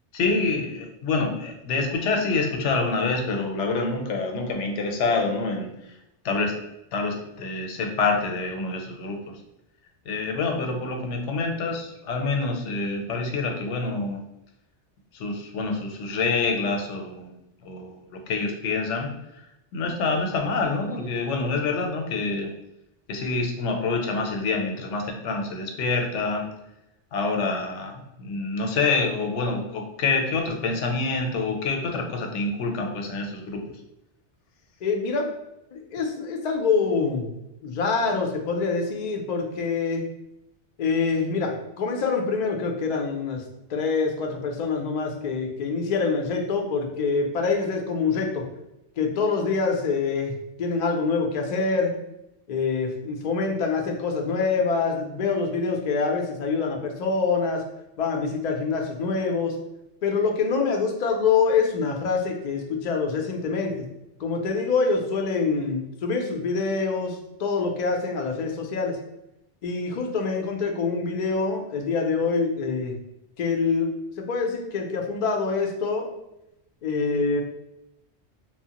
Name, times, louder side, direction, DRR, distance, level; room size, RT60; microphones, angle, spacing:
voice 1, 0.1-5.7 6.2-6.5 6.9-9.4 10.1-14.2 15.1-17.3 17.6-19.1 19.7-22.5 23.1-26.5 27.1-33.6, left 3 dB, 90° left, 3 dB, 0.9 m, -26 dB
voice 2, 34.8-35.3 35.7-40.0 40.8-43.4 43.7-48.4 49.0-51.9 52.5-57.6 58.0-59.5 60.0-63.7 64.2-69.0 69.6-73.0 73.4-73.9 74.2-76.1 76.8-77.4, left 4 dB, 60° left, 2 dB, 0.4 m, -25 dB
3.0 x 2.0 x 2.8 m, 0.86 s
omnidirectional pair, 1.2 m